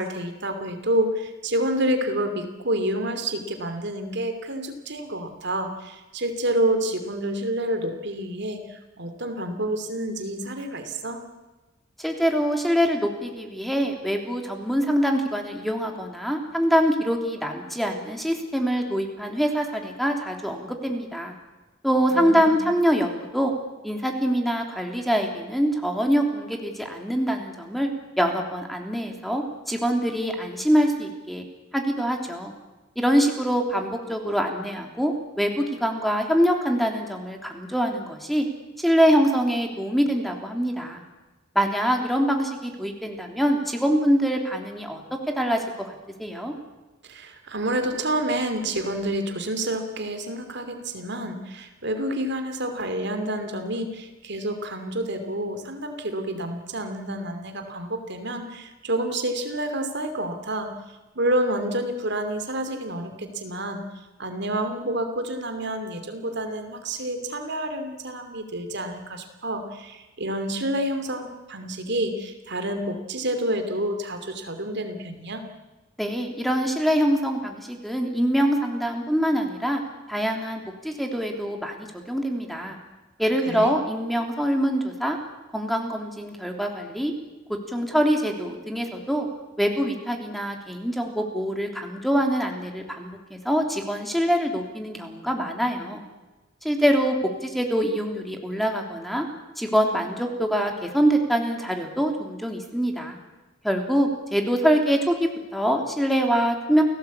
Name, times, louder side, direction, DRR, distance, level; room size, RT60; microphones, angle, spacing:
voice 1, 0.0-11.2 22.1-22.6 47.0-60.8 61.1-63.8 64.2-75.4 83.5-83.7, right 1 dB, 60° right, 7 dB, 2.8 m, -28 dB
voice 2, 12.0-21.4 21.8-23.5 23.8-27.9 28.2-31.4 31.7-32.5 32.9-38.4 38.8-41.0 41.5-45.0 45.3-46.5 76.0-79.8 80.1-82.8 83.2-85.2 85.5-87.1 87.7-89.3 89.6-96.0 96.6-97.2 97.4-99.3 99.6-103.2 103.6-106.8, equal, ahead, 3 dB, 3.3 m, -24 dB
29.5 x 18.0 x 8.5 m, 1.1 s
head